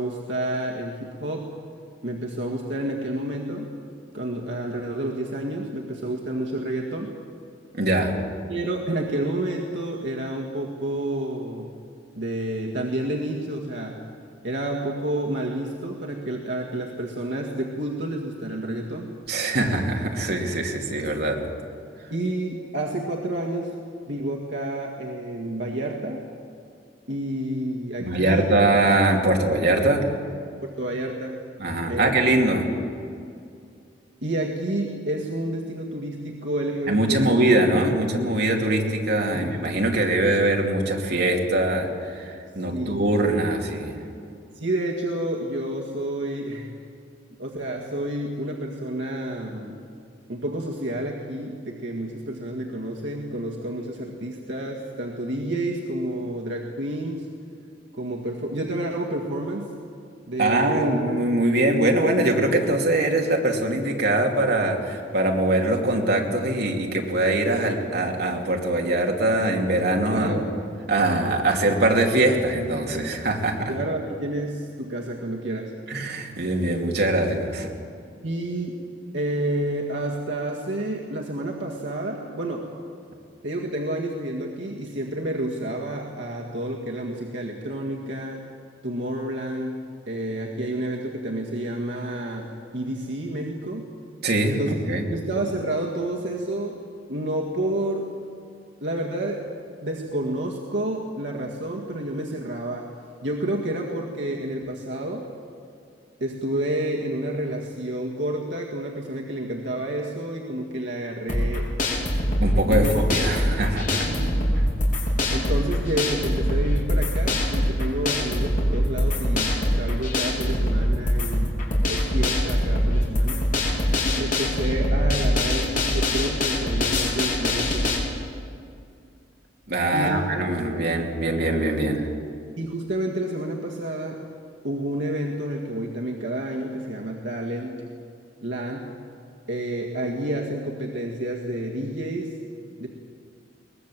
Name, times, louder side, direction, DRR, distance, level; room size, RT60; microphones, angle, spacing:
voice 1, 0.0-1.6 2.0-3.7 4.1-7.1 8.5-11.7 12.2-14.0 14.4-19.1 22.1-23.8 24.1-26.2 27.1-28.5 30.8-31.4 31.9-32.1 34.2-37.4 39.3-39.5 42.7-43.0 44.5-46.7 47.4-49.8 50.3-57.3 57.9-59.7 60.3-60.9 70.1-70.4 73.7-75.8 78.2-78.9 79.1-82.7 83.4-88.4 88.8-89.8 90.1-93.9 94.6-94.8 95.1-96.8 97.1-98.1 98.8-99.5 99.8-102.9 103.2-105.3 106.2-111.7 112.7-112.9 114.0-114.4 115.3-121.5 121.9-123.4 124.2-127.9 129.9-130.5 132.6-134.2 134.6-137.8 138.4-138.9 139.5-142.3 142.8-142.9, right 1 dB, 75° right, -1 dB, 1.9 m, -29 dB
voice 2, 7.7-8.2 19.3-21.5 28.0-30.1 31.6-32.7 36.9-44.0 60.4-70.3 70.9-73.7 75.9-77.7 94.2-95.0 112.4-114.1 129.7-132.1, right 1 dB, 60° right, 1 dB, 2.7 m, -22 dB
sound 1, 111.3-128.0, left 1 dB, 45° left, 3.7 m, -23 dB
22.5 x 19.5 x 7.6 m, 2.4 s
head